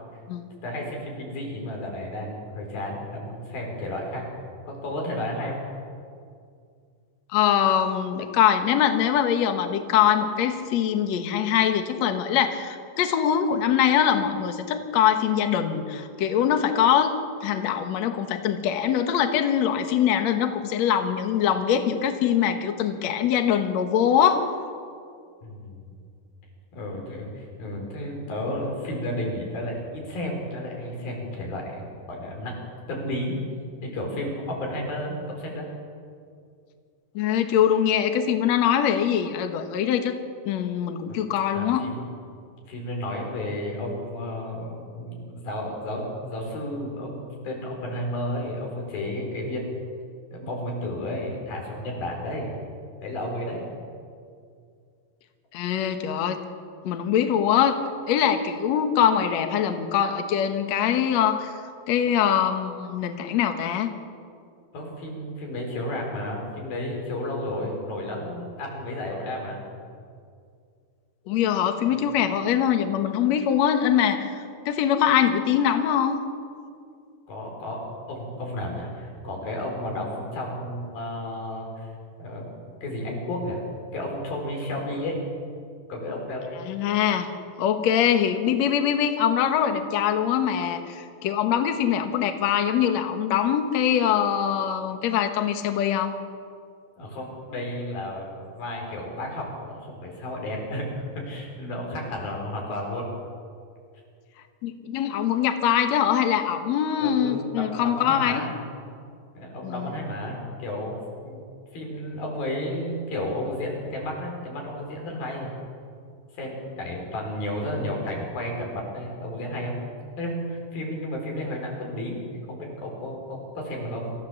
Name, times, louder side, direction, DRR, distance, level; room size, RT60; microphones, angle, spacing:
voice 1, 0.6-4.2 4.7-5.6 25.4-25.9 26.7-32.5 32.9-33.4 33.8-35.7 41.1-41.2 41.5-42.0 42.7-49.7 50.3-52.6 53.0-53.6 64.7-69.6 71.8-72.0 77.3-77.8 78.1-81.9 82.2-82.5 82.8-83.6 83.9-85.2 85.9-86.5 97.0-100.9 101.2-103.1 107.0-108.6 109.3-111.0 111.2-111.4 111.7-115.5 116.3-119.8 120.2-124.1, left 1 dB, 90° left, 0 dB, 6.1 m, -32 dB
voice 2, 7.3-17.1 17.4-24.4 37.2-40.2 40.5-41.9 55.5-56.4 56.8-57.8 58.1-61.6 61.9-63.9 71.3-76.2 86.7-87.3 87.6-96.2 104.6-108.4 109.6-109.9, left 9 dB, 60° left, 7 dB, 2.2 m, -23 dB
26.5 x 14.5 x 7.5 m, 2.3 s
omnidirectional pair, 4.0 m